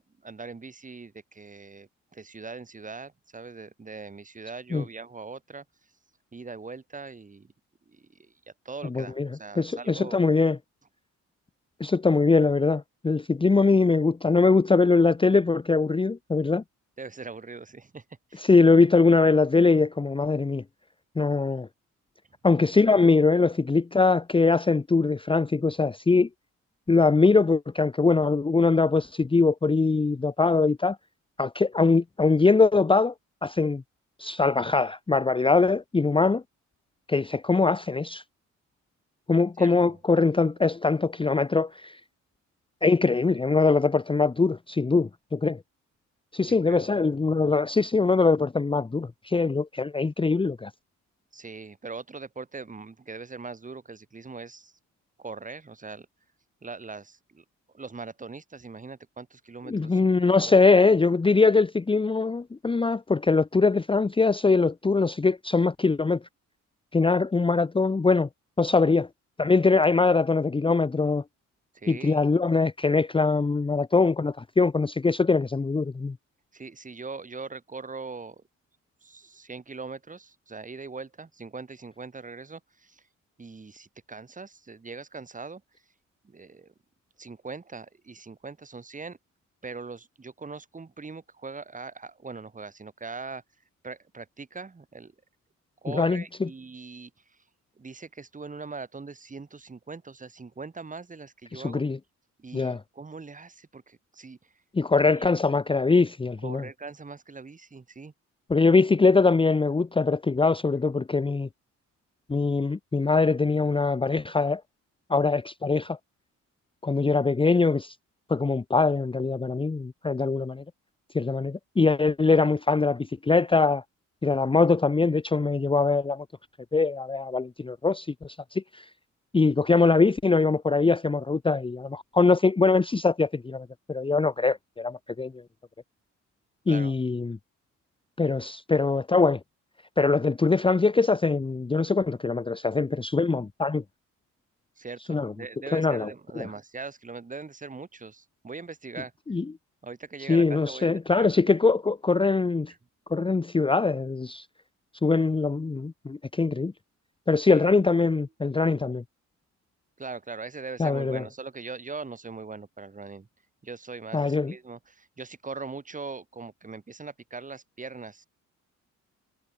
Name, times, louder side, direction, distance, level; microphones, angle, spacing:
voice 1, 0.2-5.6 6.3-7.5 7.9-8.3 8.6-10.3 17.0-18.0 18.3-18.5 39.6-40.0 46.5-46.9 51.3-54.7 55.2-56.1 56.6-57.4 57.7-60.0 60.4-60.6 71.7-72.2 76.5-78.4 79.0-83.0 83.4-85.6 86.2-86.7 87.2-89.2 89.6-93.4 93.8-95.1 95.8-97.4 97.8-101.8 102.4-104.5 105.1-105.3 106.4-108.1 136.7-136.9 144.8-149.1 149.8-151.3 157.5-158.0 160.0-163.3 163.6-168.3, right 4 dB, 25° right, 3.0 m, -41 dB
voice 2, 8.9-9.3 9.6-10.6 11.8-16.6 18.4-20.6 21.2-21.7 22.4-26.3 26.9-31.0 31.4-33.1 33.4-33.8 34.2-36.4 37.1-38.2 39.3-42.0 42.8-45.6 46.3-50.7 59.7-66.2 66.9-68.3 68.6-69.1 69.4-71.2 71.9-76.2 95.9-96.5 101.5-102.0 102.5-102.8 104.7-106.6 108.5-111.5 112.3-114.6 115.1-116.0 116.8-117.9 118.3-120.6 121.1-123.8 124.2-126.3 126.7-128.9 129.3-135.4 136.7-137.4 138.2-139.4 140.0-143.8 145.1-145.3 145.7-146.1 146.4-146.5 149.3-149.4 150.3-152.7 153.1-154.5 155.0-156.7 157.3-159.0 160.8-161.2 164.1-164.5, left 4 dB, 15° left, 0.8 m, -22 dB
cardioid pair, 90°, 30 cm